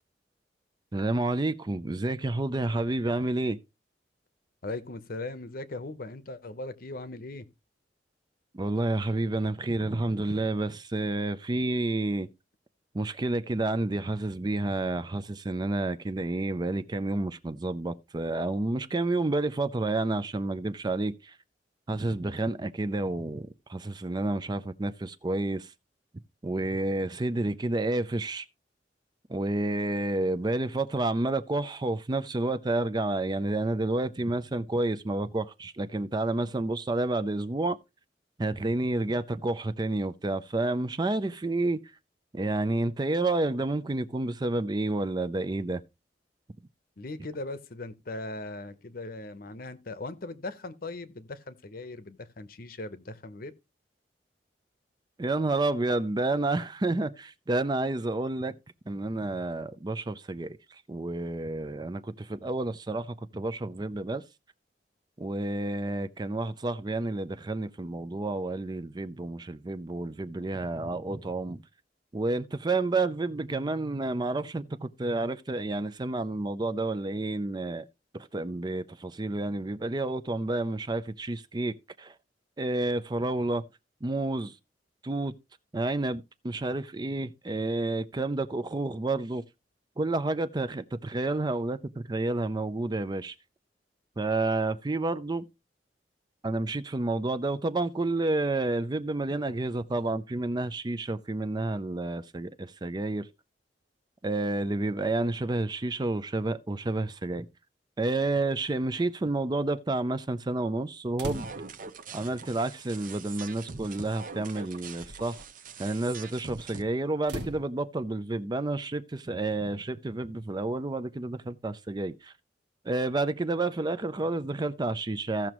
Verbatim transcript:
السلام عليكم، ازيك يا حوض يا حبيبي؟ عامل ايه؟ عليكم السلام، ازيك يا هوبا؟ انت اخبارك ايه وعامل ايه؟ والله يا حبيبي انا بخير الحمد لله. بس آه، في مشكلة كده عندي حاسس بيها. حاسس ان انا كده ايه، بقالي كام يوم مش متظبط، آه، او مش كام يوم، بقالي فترة يعني عشان ما اكدبش عليك. حاسس بخنقة كده، وحاسس ان انا مش عارف اتنفس كويس، وصدري كده قافش، وبقالي فترة عمال أكح وفي نفس الوقت أرجع. يعني أنا دلوقتي مثلا كويس ما بكحش، لكن تعالى مثلا بص عليا بعد أسبوع هتلاقيني رجعت أكح تاني وبتاع، فمش عارف في إيه. يعني أنت إيه رأيك؟ ده ممكن يكون بسبب إيه، ولا ده إيه ده؟ ليه كده بس؟ ده انت كده معناها انت وانت بتدخن؟ طيب بتدخن سجاير، بتدخن شيشة، بتدخن فيب؟ يا نهار أبيض! ده أنا ده أنا عايز أقول لك إن أنا بشرب سجاير، وأنا كنت في الأول الصراحة كنت بشرب فيب بس. وكان واحد صاحبي يعني اللي دخلني في الموضوع وقال لي الفيب ومش الفيب، والفيب ليها أطعم. وانت فاهم بقى الفيب كمان، معرفش انت كنت عرفت يعني سمع عن الموضوع ده ولا ايه، ان بخت- بتفاصيله يعني بيبقى ليها أطعم بقى، مش عارف، تشيز كيك، آه، فراولة، موز، توت، عنب، مش عارف ايه، آه، الكلام ده، خوخ برضو. كل حاجة تخ- تتخيلها او لا تتخيلها موجودة يا باشا. ففي برضو، انا مشيت في الموضوع ده، وطبعا كل الفيب مليان اجهزه، طبعا في منها الشيشه وفي منها السجا- السجاير، آه، اللي بيبقى يعني شبه الشيشه وشبه وشبه السجاير. آه، ش- مشيت في الموضوع ده بتاع مثلا سنه ونص، وهوب عملت العكس. بدل ما الناس كلها بتعمل الصح، يعني الناس بتشرب سجاير وبعد كده بتبطل بالفيب، انا شربت س... آه، شربت فيب في الاول وبعد كده دخلت على السجاير. آه، بعد كده بقى في الاخر خالص دخلت على الشيشه.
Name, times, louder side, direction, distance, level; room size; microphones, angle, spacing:
voice 1, 0.9-3.6 8.5-12.3 12.9-21.4 21.9-25.7 26.4-28.4 29.3-37.8 38.4-41.8 42.3-45.8 55.2-58.5 58.9-60.6 60.9-64.2 65.2-71.6 72.1-77.8 78.1-82.1 82.6-83.6 84.0-84.5 85.0-85.3 85.7-89.4 90.0-93.3 94.2-95.5 96.4-103.3 104.2-107.5 108.0-111.5 112.1-115.4 115.8-122.3 122.8-125.5, right 2 dB, 25° right, 0.5 m, -30 dB
voice 2, 4.6-7.5 47.0-53.5, left 2 dB, 55° left, 0.8 m, -39 dB
sound 1, 111.2-111.9 113.1-113.2 114.1-114.3 114.8-115.5 117.2-117.6, right 1 dB, 85° right, 1.2 m, -39 dB
sound 2, 111.3-116.8, right 4 dB, 50° right, 0.8 m, -43 dB
16.0 x 6.0 x 3.0 m
head